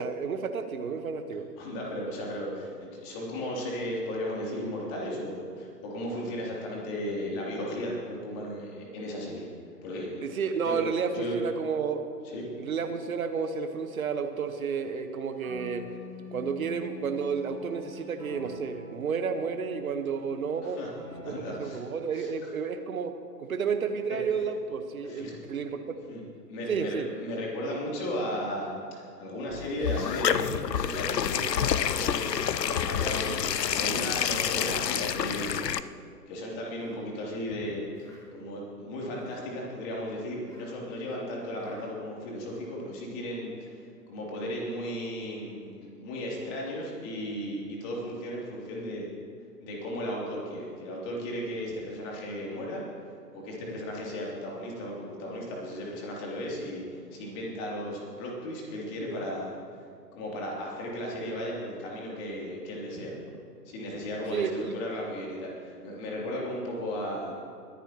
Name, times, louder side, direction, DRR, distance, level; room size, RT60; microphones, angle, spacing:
voice 1, 0.0-1.5 10.2-12.0 12.5-15.8 16.3-20.8 21.2-23.1 23.4-26.0 26.7-27.1 64.3-64.8, right 6 dB, 55° right, 7 dB, 1.3 m, -31 dB
voice 2, 1.6-9.5 9.8-10.1 10.6-10.8 11.1-11.4 12.2-12.5 20.6-20.9 21.2-21.8 22.1-22.3 24.1-24.2 25.0-25.3 26.1-26.2 26.5-35.6 36.3-49.1 49.6-52.8 53.3-59.5 60.1-63.2 63.6-67.4, equal, 30° left, -3 dB, 3.0 m, -35 dB
sound 1, 14.2-21.9, left 3 dB, 10° right, 3.7 m, -47 dB
Human voice, 26.8-27.1 28.2-28.5 29.5-29.8 30.6-30.9 31.9-32.2 33.1-33.4 34.4-34.7 35.5-35.8 36.6-37.0 37.9-38.2 39.2-39.5 40.5-40.8 41.6-41.8, equal, 5° left, 2.1 m, -52 dB
sound 2, 29.5-35.8, left 8 dB, 75° left, 0.6 m, -28 dB
22.5 x 10.5 x 3.0 m, 2.4 s
figure-of-eight pair, 120°, 49 cm